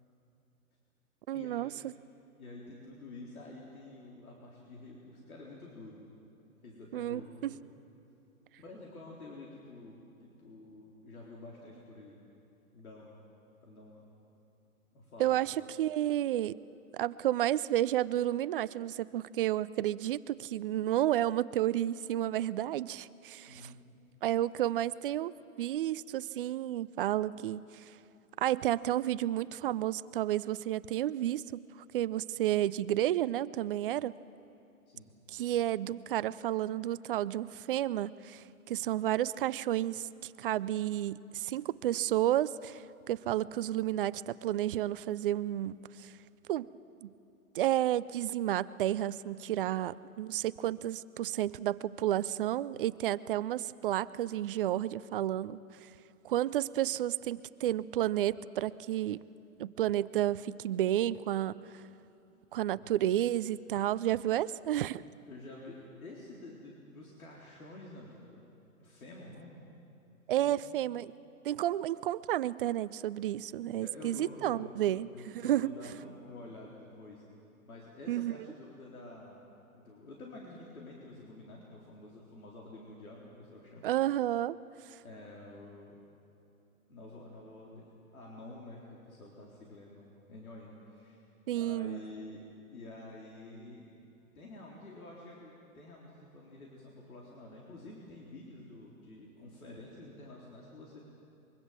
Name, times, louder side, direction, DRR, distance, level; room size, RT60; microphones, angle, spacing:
voice 1, 1.3-1.7 6.9-7.5 15.2-16.5 16.9-23.7 24.2-27.8 28.4-31.6 31.9-34.1 35.3-46.1 46.5-46.7 47.0-47.1 47.5-55.9 56.2-59.2 59.6-61.8 62.5-65.0 70.3-71.1 71.4-75.1 75.3-75.7 78.1-78.3 83.8-84.6 91.5-92.0, right 13 dB, 40° right, 18 dB, 0.5 m, -31 dB
voice 2, 2.4-6.1 6.6-7.6 8.6-12.2 12.7-13.2 13.6-14.1 14.9-15.4 23.5-23.8 34.9-35.1 62.6-62.9 65.3-68.5 68.8-69.6 70.4-70.6 73.8-74.7 75.1-77.2 77.6-79.5 79.7-83.8 85.0-86.0 86.9-91.2 91.6-92.5 92.7-93.9 94.3-101.0, left 2 dB, 75° left, -3 dB, 4.0 m, -49 dB
24.0 x 23.0 x 7.5 m, 2.8 s
hypercardioid pair, 125°, 43 cm